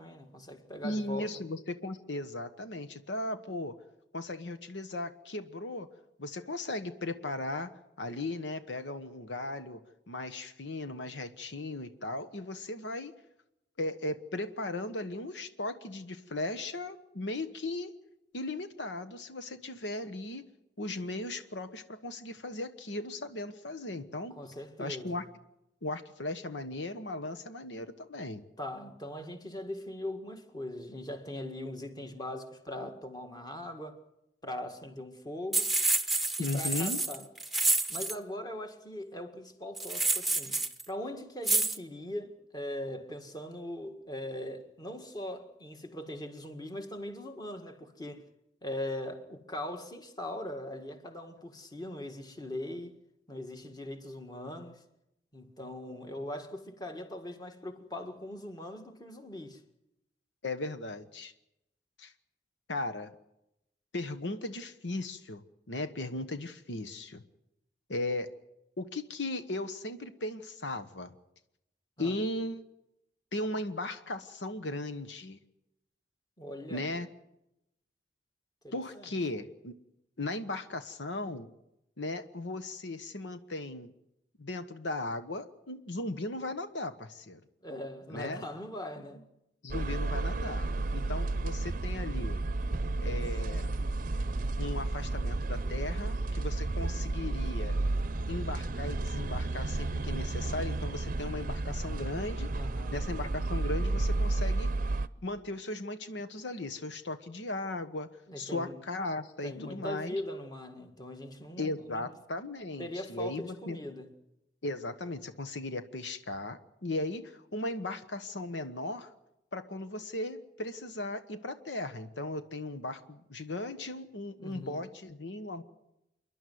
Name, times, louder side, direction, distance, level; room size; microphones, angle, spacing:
voice 1, 0.0-1.4 24.3-25.2 28.6-34.0 34.4-35.7 36.5-37.3 37.9-48.3 48.6-53.0 53.3-54.8 55.3-59.6 72.0-72.1 76.4-76.9 78.6-79.1 87.6-89.3 102.5-103.1 108.3-108.8 109.4-112.0 112.8-114.1 124.4-124.9, left 1 dB, 20° left, 1.8 m, -40 dB
voice 2, 0.8-3.7 4.1-5.9 6.2-7.7 8.0-13.1 13.8-17.9 18.3-20.5 20.8-24.3 24.8-25.2 25.8-28.4 36.4-37.0 60.4-61.3 62.0-62.1 62.7-63.1 63.9-67.2 67.9-68.3 68.8-71.1 72.0-72.6 73.3-75.4 76.7-77.1 78.7-79.7 80.2-81.5 82.0-83.9 84.4-87.4 88.1-88.4 89.6-92.4 93.0-93.7 94.6-97.8 98.3-102.5 102.9-104.7 105.2-108.1 108.4-110.2 111.6-113.8 114.6-119.1 119.5-125.6, left 2 dB, 90° left, 1.2 m, -37 dB
sound 1, 35.5-38.2 39.8-40.8 41.4-41.8, right 2 dB, ahead, 0.9 m, -28 dB
sound 2, 89.7-105.1, right 2 dB, 50° right, 0.7 m, -32 dB
28.0 x 11.0 x 9.4 m
head